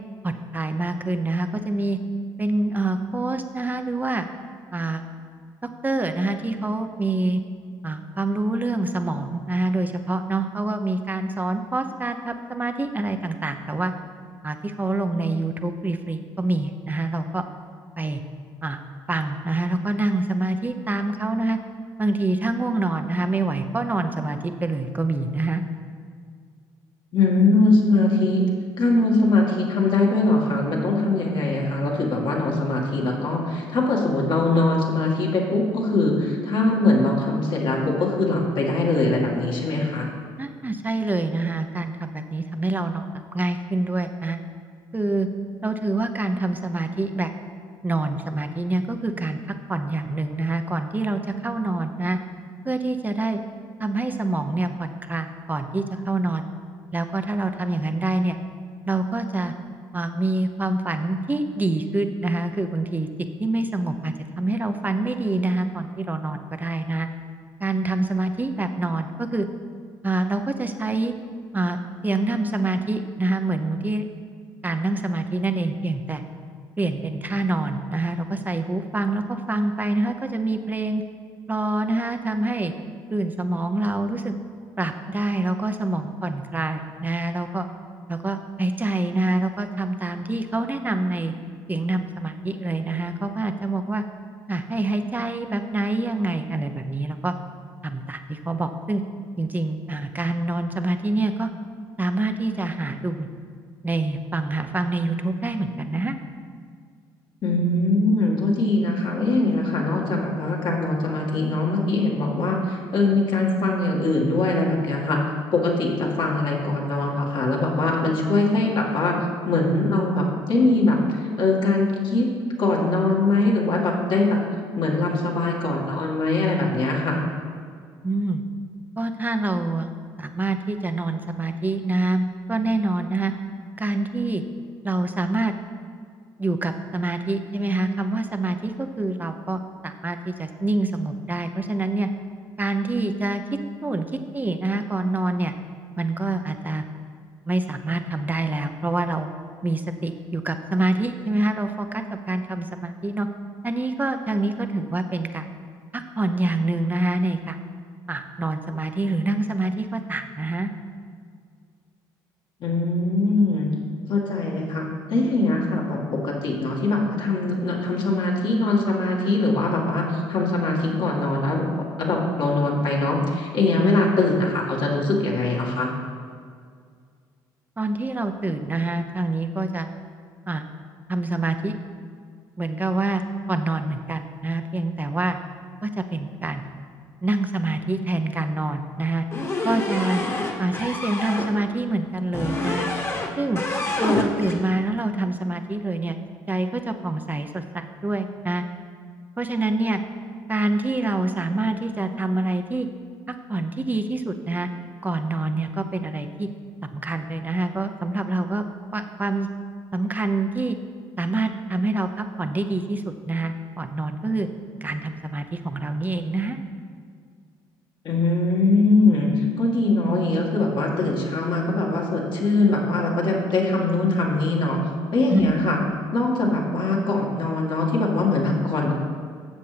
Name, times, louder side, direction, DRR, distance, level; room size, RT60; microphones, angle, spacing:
voice 1, 0.2-2.0 2.4-4.3 4.7-5.0 5.6-7.4 7.8-13.9 14.4-17.5 18.0-18.2 18.6-18.8 19.1-21.6 22.0-25.6 40.4-43.1 43.3-44.4 44.9-45.3 45.6-47.3 47.8-49.4 49.7-52.2 52.6-53.4 53.8-56.5 56.9-58.4 58.9-59.5 59.9-63.1 63.4-67.1 67.6-69.5 70.0-71.1 71.5-74.1 74.6-76.2 76.8-81.0 81.5-82.7 83.1-84.3 84.8-87.7 88.1-91.3 91.7-94.0 94.5-97.3 97.8-99.0 99.4-101.5 102.0-103.3 103.8-106.2 128.0-128.4 129.0-129.9 130.2-133.3 133.8-134.4 134.8-135.5 136.4-142.1 142.6-143.4 143.8-145.5 146.0-146.8 147.5-149.3 149.6-153.3 153.6-155.5 155.9-157.6 158.1-160.7 177.8-179.9 180.5-180.7 181.1-181.8 182.6-183.2 183.5-185.4 185.8-186.6 187.2-189.2 189.6-190.2 190.6-192.9 193.4-193.6 194.0-196.2 196.5-198.6 199.4-200.0 200.5-202.9 203.3-204.7 205.0-206.5 206.8-208.6 208.9-209.5 209.9-210.8 211.2-214.5 214.8-216.6 225.3-225.5, right 2 dB, 20° right, 7 dB, 0.8 m, -26 dB
voice 2, 27.1-28.4 28.8-40.1 107.4-115.2 115.5-119.2 119.4-122.3 122.6-124.4 124.8-127.2 162.6-163.7 164.1-171.7 172.0-175.9 218.0-224.8 225.1-225.8 226.1-228.9, left 2 dB, 60° left, -2 dB, 2.0 m, -22 dB
sound 1, 189.3-191.5 192.3-193.3 193.6-194.6, left 2 dB, 30° left, 1.6 m, -26 dB
12.5 x 7.7 x 3.4 m, 2.1 s
supercardioid pair, 70°, 9 cm